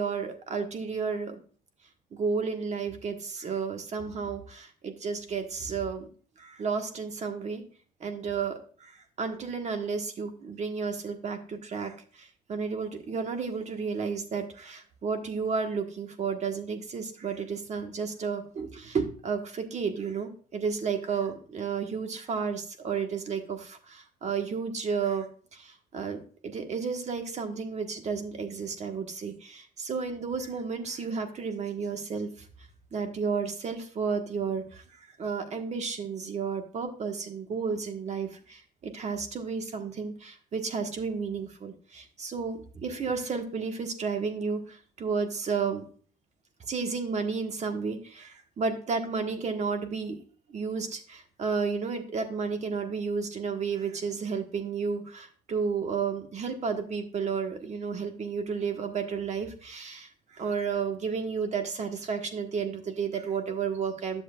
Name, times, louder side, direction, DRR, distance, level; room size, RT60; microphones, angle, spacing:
voice 1, 0.0-1.4 2.1-6.1 6.4-7.6 8.0-25.3 25.5-32.5 32.9-45.8 46.7-50.2 50.5-64.2, right 5 dB, 40° right, 6 dB, 1.4 m, -32 dB
10.5 x 6.9 x 2.4 m, 0.43 s
cardioid pair, 110°, 17 cm